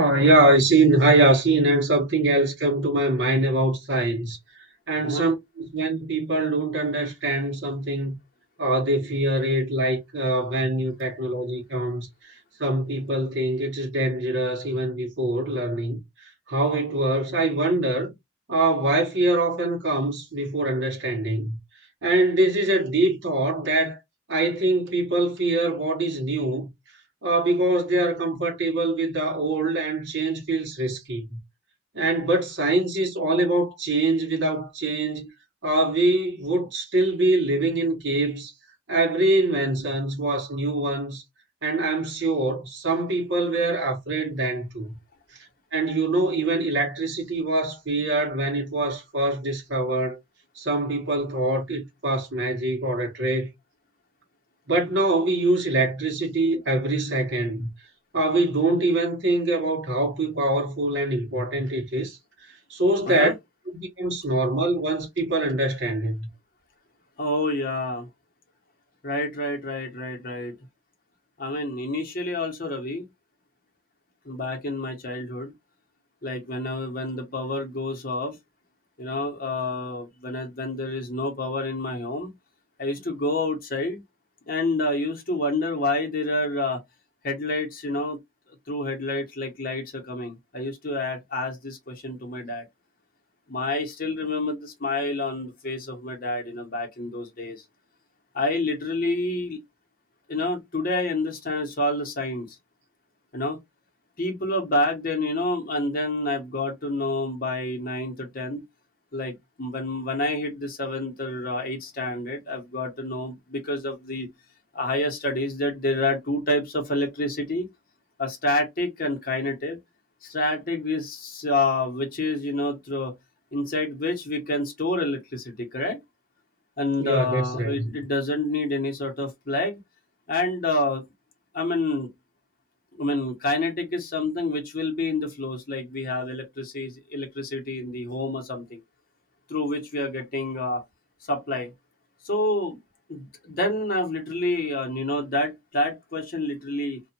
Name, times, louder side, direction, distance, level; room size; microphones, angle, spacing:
voice 1, 0.0-4.4 4.9-8.2 8.6-16.0 16.5-18.1 18.5-21.6 22.0-24.0 24.3-26.7 27.2-31.4 31.9-35.3 35.6-38.5 38.9-41.2 41.6-44.9 45.7-50.2 50.5-53.5 54.7-57.7 58.1-62.2 62.7-63.3 63.7-66.3 127.0-127.9, right 2 dB, 60° right, 1.1 m, -23 dB
voice 2, 67.2-68.1 69.0-70.6 71.4-73.0 74.2-75.5 76.2-78.4 79.0-82.3 82.8-84.0 84.5-86.8 87.2-88.2 88.7-92.6 93.5-97.6 98.3-99.6 100.3-102.5 103.3-103.6 104.2-108.6 109.1-114.3 114.7-117.7 118.2-119.8 120.2-123.1 123.5-126.0 126.8-129.8 130.3-131.0 131.5-132.1 133.0-138.8 139.5-140.8 141.3-141.7 142.2-142.8 143.1-147.0, left 2 dB, 45° left, 0.9 m, -28 dB
2.6 x 2.4 x 2.8 m
head